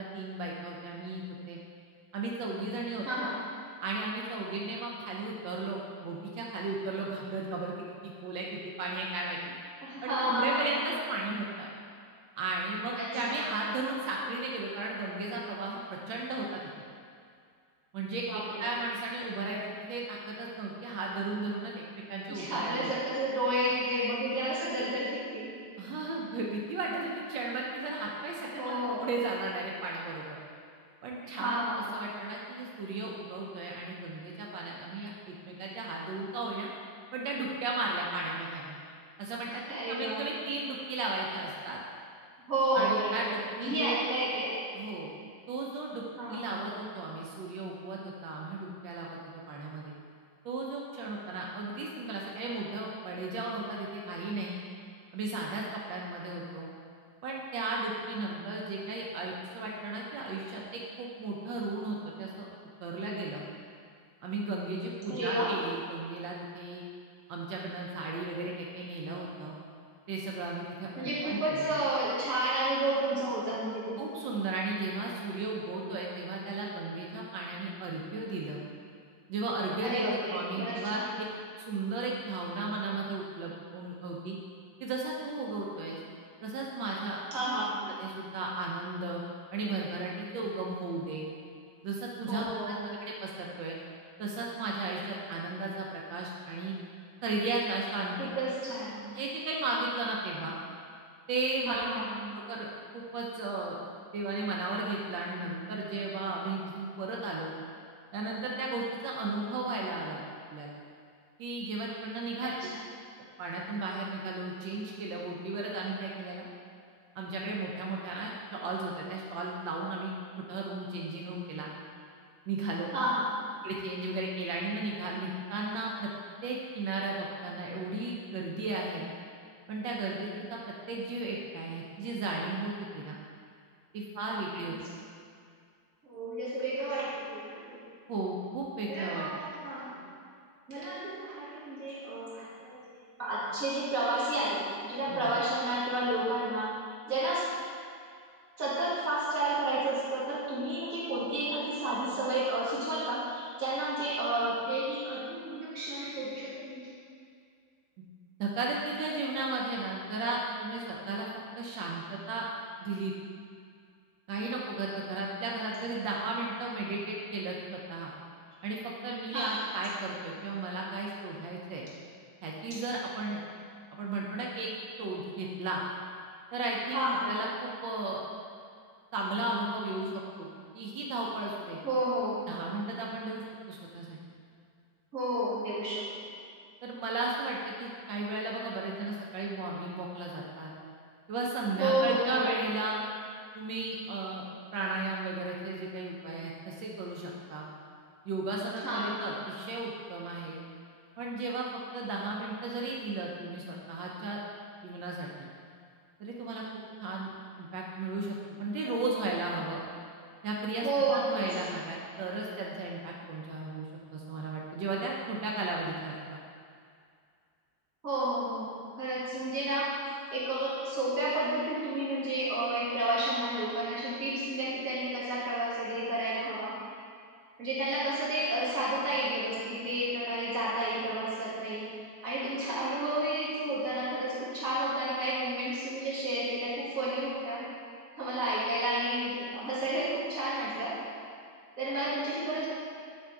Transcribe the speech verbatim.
तीन बायका होत्या, मी होते. आम्ही चौघी जणी हां, होतो हां. आणि आम्ही चौघींनी मग खाली उतरलो. बोटीच्या खाली उतरलो घाबरत-घाबरत की किती खोल आहे, किती पाणी आहे काय माहिती. पण हां, हां. कमरेपर्यंतच पाणी होतं आणि मग तिथे आम्ही अच्छा. हात धरून साखळीने गेलो कारण गंगेचा प्रवाह प्रचंड होता तिथे. म्हणजे बापरे! एका माणसाने उभं राहायची तिथे ताकदच नव्हती. हात धरून-धरूनच एकमेकांचे म्हणजे उभं राहिलो. आपल्यासारखं जर डोळे ते बघितल्यावर असं दलदल निघते. हां, हां. भ भीती वाटत होती क्षणभर की जर हात-पाय सरकले तर आपण हो. पुढे जाणार डायरेक्ट पाण्याबरोबर. पण छान हां, हां. असं वाटलं ना की सूर्य उगवतोय आणि गंगेच्या पाण्यात आम्ही एकमेकांचे हात धरून का होईना, पण त्या डुबक्या मारल्या पाण्यामध्ये आम्ही. असं म्हणतात की अरे कमीत कमी वाह! तीन डुबकी लावायच्या असतात. हो, आणि त्या बरोबर. डुबकी मीही जो ऐकलंय ते. हो. तो जो डुबकी हां. लावत होतो आम्ही, सूर्य उगवत होता, आम्ही डुबक्या लावत होतो पाण्यामध्ये. तो जो क्षण होता ना, अगदी सिंपल असं काही मोठं बडेजाव नव्हता तिथे काही नाही. आम्ही साध्याच कपड्यांमध्ये होतो. पण त्या डुबकीनंतर जे काही आयु असं वाटलं ना की आयुष्यात एक खूप मोठं ऋण होतं ते असं उतरलं गेलं. आम्ही गंगेची अरे पूजा वाह! केली. गंगेला तिथे आमच्याकडनं साडी वगैरे काही-काही नेलं होतं. ते सगळं आम्ही तिथे म्हणजे अर्पण खूपच केलं. अ, छान अनुभव तुमचा होता म्हणजे तो. खूप सुंदर आणि जेव्हा सूर्य उगवतोय तेव्हा त्याला गंगेच्या पाण्याने अर्घ्य दिलं. जेव्हा अर्घ्य अरे देत होतो बापरे! आम्ही फारच तेव्हा छान. एक सुंदर एक भावना मनामध्ये उपलब्ध होती की जसा तू उगवतोयस तसाच माझ्या हां, हां. आयुष्यामध्ये सुद्धा आनंद आणि भरभराटीचे उगम होऊ दे. जसा तुझ्या भावना हो. सगळीकडे पसरतोय तसाच माझ्या आयुष्यात आनंदाचा प्रकाश आणि स्थैर्याचा, शांतीचा खूपच छान. जे जे काही मागितलं ना तेव्हा, ते हां, मला हां. खरोखर खूपच अ, देवाने मनावर घेतलं आणि नंतर जेव्हा आम्ही तिथून परत आलो, त्यानंतर त्या गोष्टीचा अनुभव व्हायला आला आपल्याला, की जेव्हा तिकडनं निघालो, अच्छा. पाण्यातून बाहेर निघालो, चेंज केलं, बोटीवरच आम्ही काय केलेलं, आमच्याकडे मोठ्या-मोठ्या ना शॉल्स होत्या. त्या शॉल लावून आम्ही छोटा रूम चेंजिंग रूम केला. निघालो. हां, हां. तिकडे चेंज वगैरे केला आणि मग निघा निघताना प्रत्येक किनारा बघताना एवढी गर्दी आहे. पण त्या गर्दीतला प्रत्येक जीव एकटा आहे ह्याची जी जाणीव होत होती ना, ती फार वेगळी होती. अच्छा. हो, म्हणजे असं वेगळं वाटत असेल ना ते? हो, खूप तर वेगळं वाटतं. अ, हां. मला असं सांगा, की म्हणजे अ, आत्ताचे आजचे जे प्रवासी आहेत, म्हणजे त्या हं. प्रवाशांना किंवा लोकांना ज्यांना सतत फास्ट ट्रॅव्हल करायचं असतं, तर तुम्ही म्हणजे कोणती एखादी साधी सवय अ, सुचवाल का? ज्यांना म्हणजे अ, तेही अजून कोणते क्षण शोधू शकतील म्हणजे? धकाधकीच्या जीवनामध्ये ना, जरा तुम्ही स्वतःला फक्त शांतता दिलीत काही नको घ घरातल्या घरात जरी दहा मिनिटं मेडिटेट केलंत स्वतः आणि फक्त मी आज हां. काय करतोय किंवा मला काय शोधायचंय, ह्याची जर आपण आपण म्हणतो ना, की एक शोध घेतला, तर आय थिंक हां, आपल्याला हां. खूप अ, चांगला अनुभव येऊ शकतो. कितीही धावपळ असू दे, हो, हो. दहा मिनिटं तर आपण देऊ शकतो स्वतःसाठी. हो, देऊ शकतो. तर मला असं वाटतं, की काही वेळेला बघा बरेच जण सकाळी मॉर्निंग वॉकला जातात किंवा हो, हो, संध्याकाळच्या हो. वेळेला तुम्ही अ, प्राणायाम वगैरेचे जे काही उपाय आहेत तसे करू शकता. योगासनं हां, केले तर हां. अतिशय उत्तम आहे. पण जेव्हा फक्त दहा मिनिटं जरी दिलत तुम्ही स्वतःच्या जीवनासाठी, तरी तुम्हाला खूप छान इम्पॅक्ट मिळू शकतो. पण ते रोज व्हायला हवं. ह्या क्रिया हो, सतत व्हायला अगदीच. हव्यात, तरच त्यांचा इम्पॅक्ट तुमच्यावर होऊ शकतो असं मला वाटतं. जेव्हा त्या छोट्या कालावधीच्या असतात. हो, हो, हो. खरंच म्हणजे ना, एक अ, सोप्या पद्धतीत तुम्ही म्हणजे अ, एक प्रवाशांना, लोकांना अशा टिप्स दिल्या, की त्यांनी कसा प्रवास वगैरे करायला हवा. म्हणजे त्यांना कसं ते अ, साधता येईल व्यवस्थित, ते प्रकारे जाता येईल, प्रवास करता येईल. आणि तुमचा अनुभवही जो होता ना, खरंच खूप छान होता आणि काही मोमेंट्स तुम्ही ज्या शेअर केल्या खूप फनी होत्या. मला ऐकायला आणि म्हणजे हसायला खूप छान वाटलं. तर मला तुमच्याशी खरंच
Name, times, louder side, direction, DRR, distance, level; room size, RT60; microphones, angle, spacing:
voice 1, 0.0-1.6 2.1-3.3 3.8-9.5 10.0-11.7 12.4-16.6 17.9-21.8 22.1-22.9 25.8-30.4 31.0-36.7 37.1-38.8 39.2-39.6 39.9-41.8 42.7-44.0 44.7-45.1 45.5-46.0 46.3-49.2 49.5-49.9 50.4-54.6 55.1-56.7 57.2-62.5 62.8-63.4 64.2-66.8 67.3-69.5 70.1-71.7 74.0-78.6 79.3-81.0 81.6-84.4 84.8-86.0 86.4-87.2 87.9-89.2 89.5-91.2 91.8-93.8 94.2-96.8 97.2-98.2 99.1-100.6 101.3-102.0 102.3-102.7 102.9-103.8 104.1-107.5 108.1-110.2 110.5-110.7 111.4-112.7 113.4-116.5 117.1-120.1 120.5-121.7 122.5-122.9 123.6-126.1 126.4-129.1 129.7-133.2 133.9-134.7 138.1-139.3 145.1-145.2 158.4-161.3 161.6-162.4 162.8-163.1 164.3-168.1 168.6-171.8 172.4-173.4 173.9-174.7 175.0-175.8 176.5-178.2 179.1-180.5 180.7-181.8 182.5-184.2 186.8-190.7 191.3-193.0 193.5-194.5 194.7-197.7 198.2-200.6 201.2-204.4 204.8-205.3 206.2-206.6 207.0-207.3 207.6-209.8 210.4-210.9 211.1-216.4, right 3 dB, 90° right, -2 dB, 1.5 m, -35 dB
voice 2, 3.0-3.4 9.8-10.8 13.0-13.4 18.3-18.7 22.3-25.5 28.5-29.1 31.2-31.9 39.7-40.3 42.5-44.6 46.2-46.6 65.1-65.6 71.0-74.0 79.8-81.2 87.3-87.8 92.3-93.0 98.2-99.0 101.6-102.2 112.4-112.7 122.9-123.5 136.0-137.8 138.9-140.0 140.7-146.7 147.1-147.4 148.6-156.9 169.3-169.7 176.9-177.3 181.8-182.5 185.1-186.1 191.8-192.5 198.8-199.3 210.8-211.5 218.0-226.8 227.6-231.9 232.2-237.7 238.2-241.0 241.8-242.7, right 1 dB, 50° right, -9 dB, 2.2 m, -31 dB
9.6 x 3.5 x 4.6 m, 2.2 s
omnidirectional pair, 2.0 m